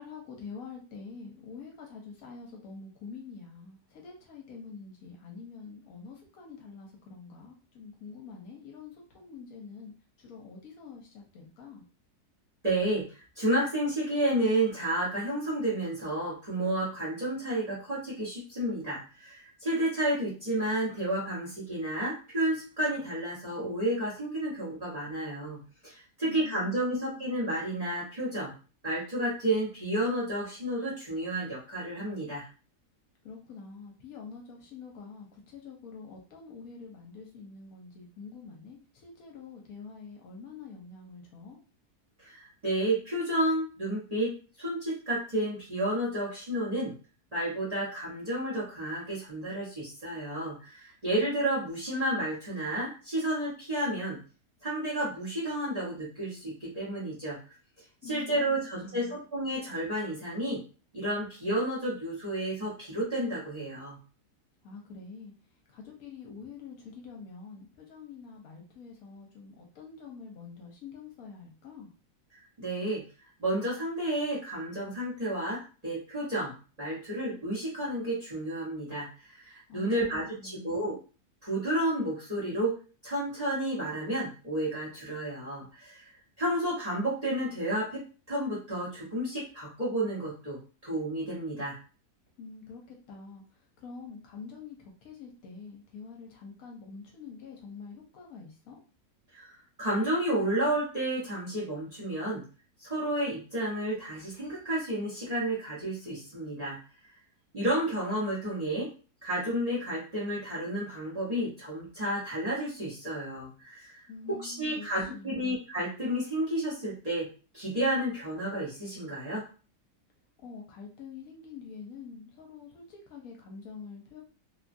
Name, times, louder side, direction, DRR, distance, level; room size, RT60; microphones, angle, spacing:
voice 1, 0.0-9.9 10.2-11.8 26.2-27.3 33.2-41.6 58.0-58.5 58.8-59.2 64.6-65.3 65.7-71.9 79.7-81.0 92.4-98.8 114.1-115.5 120.4-124.2, left 5 dB, 70° left, 0 dB, 1.0 m, -46 dB
voice 2, 12.6-25.6 25.8-28.5 28.8-32.5 42.2-46.9 47.3-54.2 54.6-57.4 58.0-60.6 60.9-64.0 72.6-80.9 81.4-82.7 83.0-88.0 88.3-91.8 99.3-102.4 102.8-106.8 107.5-108.9 109.2-114.1 114.4-117.3 117.5-119.4, right 1 dB, 30° right, -7 dB, 0.8 m, -31 dB
2.9 x 2.2 x 2.5 m, 0.36 s
omnidirectional pair, 1.7 m